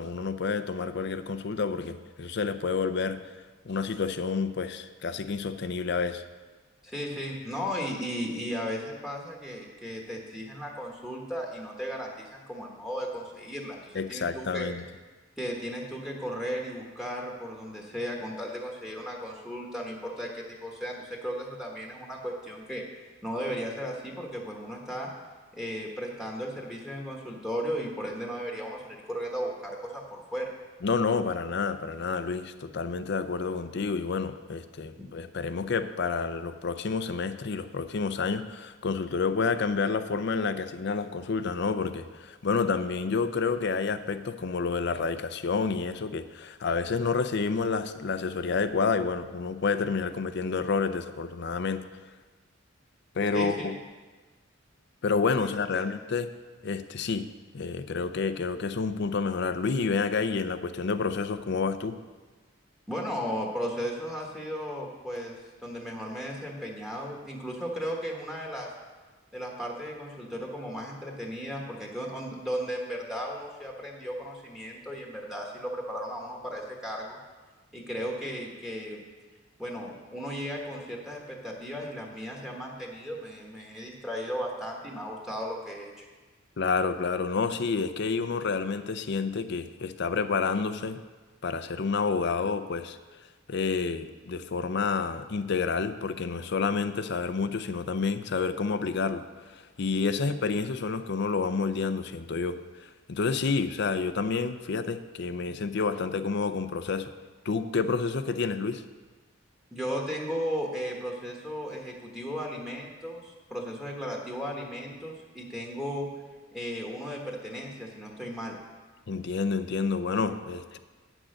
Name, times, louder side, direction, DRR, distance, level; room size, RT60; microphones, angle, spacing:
voice 1, 0.0-3.2 3.6-6.2 13.9-14.8 30.8-51.8 53.1-53.7 55.0-56.3 56.6-57.3 57.5-62.0 86.6-91.0 91.4-93.0 93.5-107.1 107.4-108.8 119.1-120.8, left 4 dB, 60° left, 11 dB, 0.5 m, -29 dB
voice 2, 6.8-14.7 15.4-22.8 23.2-25.1 25.5-30.5 35.0-35.1 53.3-53.7 55.4-55.8 62.9-68.7 69.3-77.2 77.7-79.0 79.6-86.1 109.7-116.1 116.5-118.6, equal, ahead, -1 dB, 1.2 m, -35 dB
8.9 x 6.3 x 6.4 m, 1.3 s
head